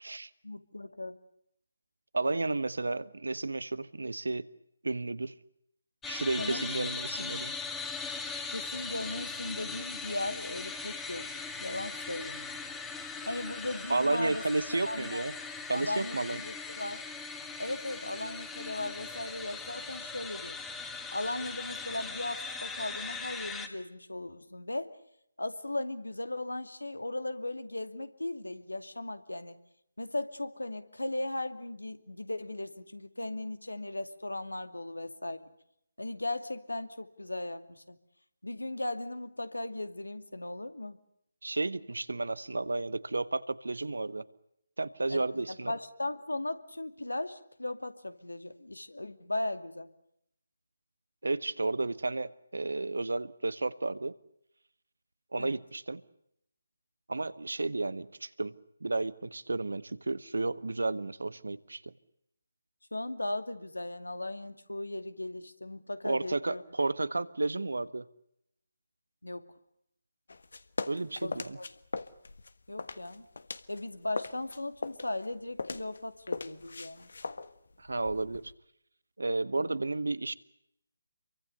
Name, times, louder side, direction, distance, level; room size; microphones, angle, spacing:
voice 1, 0.4-1.2 6.4-6.9 7.2-7.3 8.5-11.3 11.6-12.5 13.3-14.4 14.9-15.2 15.7-17.0 17.6-20.6 21.1-24.9 25.4-29.6 30.0-35.4 36.0-38.0 38.4-41.0 45.1-49.9 55.4-55.6 62.9-66.6 69.2-69.4 71.2-71.7 72.7-73.3 73.7-77.1 79.6-79.8, left 2 dB, 80° left, 2.5 m, -37 dB
voice 2, 2.1-4.5 4.8-5.3 6.0-7.5 13.9-15.3 15.7-16.4 41.4-44.2 44.8-45.7 51.2-54.1 55.3-56.0 57.1-58.5 58.8-61.8 66.0-68.1 70.9-71.6 77.8-78.5 79.2-80.3, right 2 dB, 70° right, 1.4 m, -32 dB
sound 1, 6.0-23.7, left 4 dB, 5° left, 2.4 m, -40 dB
sound 2, 70.3-73.8 74.1-78.5, left 3 dB, 60° left, 1.5 m, -40 dB
28.0 x 24.0 x 6.8 m
figure-of-eight pair, 150°, 0 cm